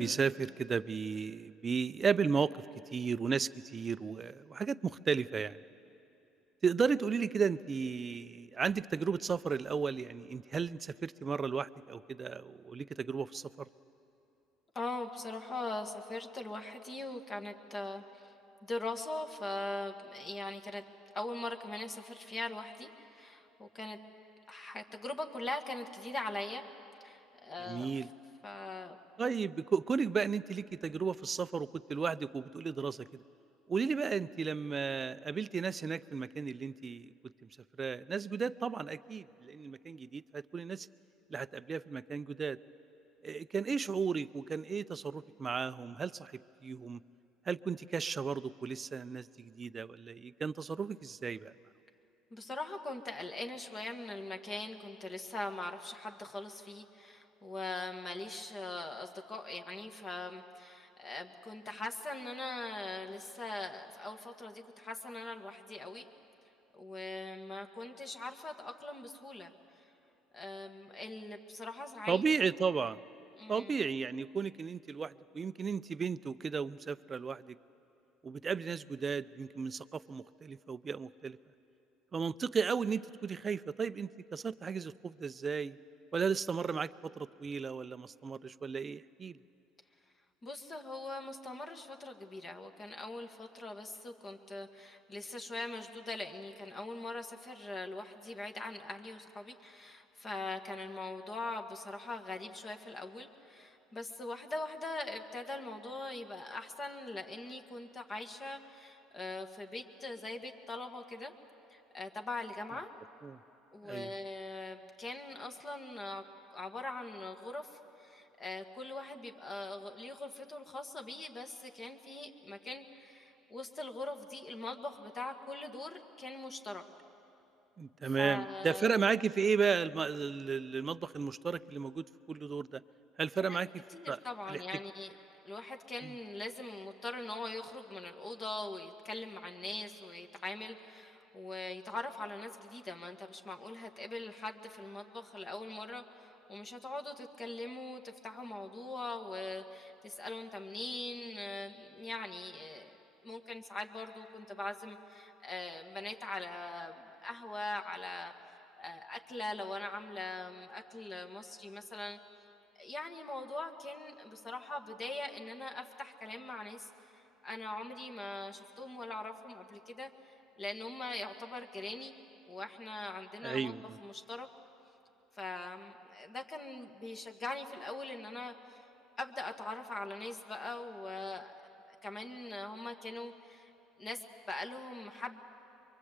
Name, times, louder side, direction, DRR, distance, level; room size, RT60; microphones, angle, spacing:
voice 1, 0.0-2.6 2.9-5.6 6.6-13.7 27.7-28.1 29.2-33.2 33.7-37.1 37.8-40.9 41.3-42.6 43.2-46.3 46.6-47.0 47.5-51.5 72.1-73.0 73.5-77.6 78.2-81.4 82.1-85.8 86.1-89.4 113.2-113.4 113.8-114.1 127.8-132.8 133.2-133.7 134.1-134.2 134.5-134.6 173.4-174.0, right 5 dB, 30° right, 15 dB, 0.6 m, -34 dB
voice 2, 14.8-18.3 18.6-20.8 21.1-24.0 24.5-26.6 27.0-27.9 28.4-29.0 52.3-66.1 66.7-69.8 70.3-72.5 73.4-73.7 90.4-111.3 111.7-112.9 113.7-116.2 116.5-126.8 128.2-128.9 133.4-133.6 133.9-135.1 135.4-153.0 153.2-162.2 162.8-166.9 167.4-170.1 170.6-172.1 172.5-173.7 174.0-174.5 175.4-178.8 179.2-181.5 181.9-183.7 184.0-185.4, left 2 dB, 30° left, 5 dB, 1.8 m, -42 dB
23.5 x 23.0 x 8.1 m, 2.9 s
supercardioid pair, 90°, 0 cm